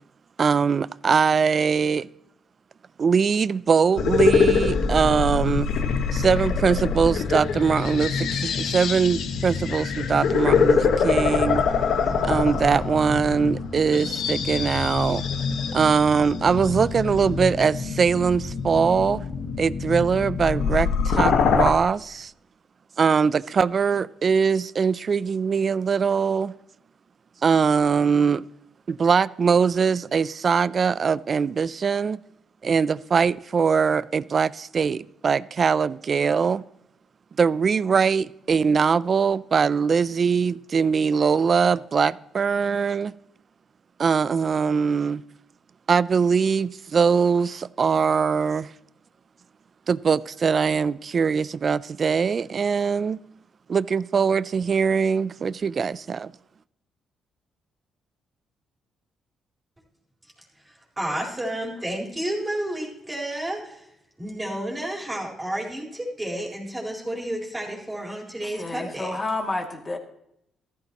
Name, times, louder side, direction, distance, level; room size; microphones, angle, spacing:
voice 1, 0.4-2.1 3.0-5.7 6.1-11.6 12.2-15.3 15.7-19.2 19.6-22.3 23.0-26.5 27.4-28.5 28.9-32.2 32.6-36.6 37.4-43.1 44.0-45.2 45.9-48.7 49.9-53.2 53.7-56.3, right 6 dB, 45° right, 0.4 m, -22 dB
sound 1, 4.0-21.7, left 5 dB, 75° left, 1.4 m, -24 dB
voice 2, 61.0-63.9 64.2-69.2, right 1 dB, 15° right, 4.3 m, -31 dB
voice 3, 68.4-70.0, left 2 dB, 30° left, 2.5 m, -30 dB
14.5 x 13.0 x 3.0 m
cardioid pair, 90°, 0 cm